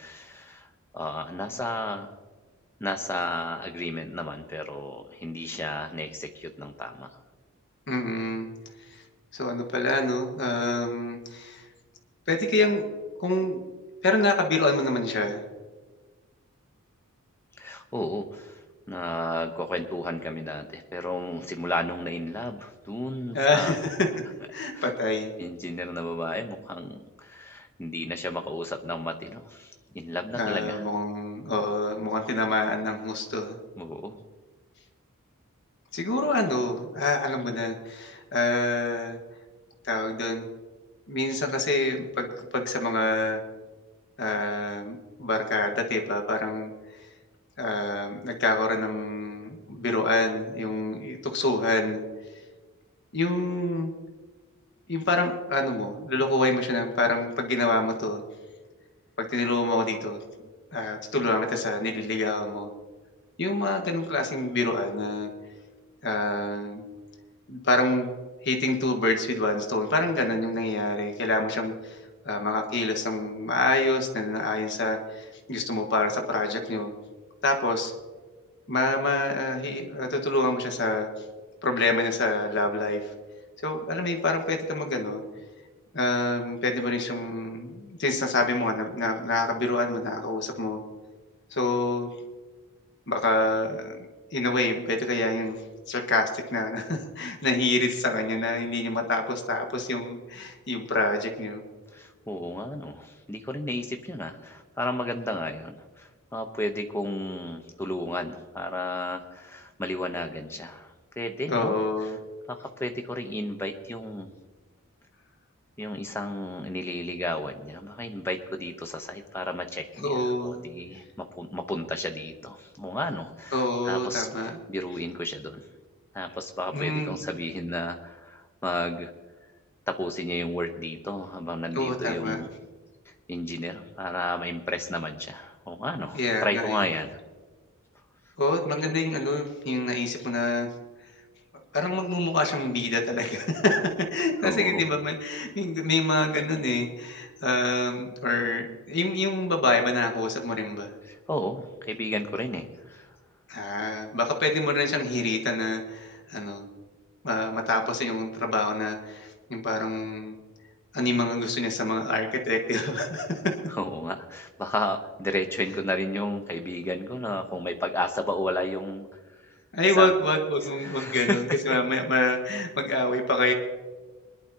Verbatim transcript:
Ah, nasa nasa agreement naman pero hindi siya na-execute ng tama. Mm. So ano pala 'no, um, puwede kayang kung pero nakakabiruan mo naman siya? Oo, nagkukuwentuhan kami dati pero simula nung na-inlove dun sa Patay. engineer na babae mukhang hindi na siya makausap ng matino, inlove na Ah, talaga. mukhang oo, mukhang tinamaan ng husto. Oo. Siguro ano, ah, alam ko na, ah, tawag dun, minsan kasi 'pag 'pag sa mga, ah, barkada 'di ba parang, ah, nagkakaroon ng biruan, yung tuksuhan. Yung yung parang ano mo, lolokohin mo siya ng parang, "'Pag ginawa mo 'to, 'pag tinulungan mo ako dito, ah, tutulungan kita sa nililigawan mo." Yung mga gano'ng klaseng biruan na, ah, parang hitting two birds with one stone, parang gano'n yung nangyayari. Kailangan mo siyang, ah, makakilos ng maayos na naayon sa gusto mo para sa project niyo. Tapos ma ma ah, hi tutulungan mo siya sa problema niya sa love life. So, alam mo yun, parang puwede kang mag-ano, um, puwede mo rin siyang since nasabi mo nga na na nakakabiruan mo, nakakausap mo. So, baka in a way puwede kaya yung sarcastic na na hirit sa kanya na hindi niyo matapos-tapos yung yung project niyo. Oo nga 'no, hindi ko rin naisip yun, ah, parang maganda nga yun. Baka puwede kong tulungan para maliwanagan siya. Puwede 'no, Oo. baka puwede ko ring i-invite yung yung isang nililigawan niya, baka invite ko dito sa site para ma-check niya. Oh, Oo. 'di mapu mapunta siya dito. Oo nga 'no, Oo, tapos tama. biruin ko siya dun. Tapos baka puwede kong Hmm. sabihin na mag tapusin niya yung work dito habang Oo, nandito tama. yung engineer para ma-impress naman siya. Oo nga 'no, Kaya try nga, ko nga eh. yan. Oo, maganda yung ano, yung naisip mo na parang magmumukha siyang bida talaga. Kasi 'di Oo. ba may may mga gano'n, eh, um, or yung yung babae ba nakakausap mo rin ba? Oo, kaibigan ko rin, eh. Ah, baka puwede mo rin siyang hiritan na ano, ma matapos yung trabaho na yung parang ano yung mga gusto niya sa mga architect, 'di ba? Oo nga, baka diretsuhin ko na rin yung kaibigan ko na kung may pag-asa ba o wala yung Ay isang 'wag 'wag 'wag mong 'wag gano'n kasi mamaya ma mag-away pa kayo.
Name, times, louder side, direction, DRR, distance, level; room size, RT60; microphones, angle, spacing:
voice 1, 0.0-2.2 2.8-7.1 17.6-23.8 24.7-24.9 25.4-30.8 33.8-34.2 101.9-111.7 112.5-114.3 115.8-125.6 126.1-129.1 129.9-132.5 133.1-137.2 144.4-144.8 151.1-153.1 163.7-169.1 169.5-169.6 170.0-170.1 170.8-171.4 171.7-171.8, left 1 dB, 10° left, 6 dB, 0.8 m, -33 dB
voice 2, 7.9-8.5 9.3-11.6 12.3-12.8 13.2-13.6 14.0-15.4 23.3-24.1 24.5-25.3 30.3-33.6 35.9-39.2 39.8-40.4 41.1-43.4 44.2-46.7 47.6-52.0 53.1-53.9 54.9-58.2 59.2-60.2 60.7-62.7 63.4-65.3 66.0-66.8 67.5-68.1 68.4-72.0 72.2-76.9 77.4-77.9 78.7-81.1 81.6-83.1 83.6-85.2 85.9-90.8 91.5-92.1 93.1-94.0 94.3-95.6 95.9-101.6 111.5-112.2 120.0-120.5 123.5-124.5 126.7-127.1 131.7-132.4 136.1-136.8 138.4-140.7 141.7-150.9 153.5-156.7 157.2-160.3 160.9-163.6 169.7-173.5, left 2 dB, 50° left, 4 dB, 1.5 m, -26 dB
22.0 x 11.5 x 2.9 m, 1.3 s
head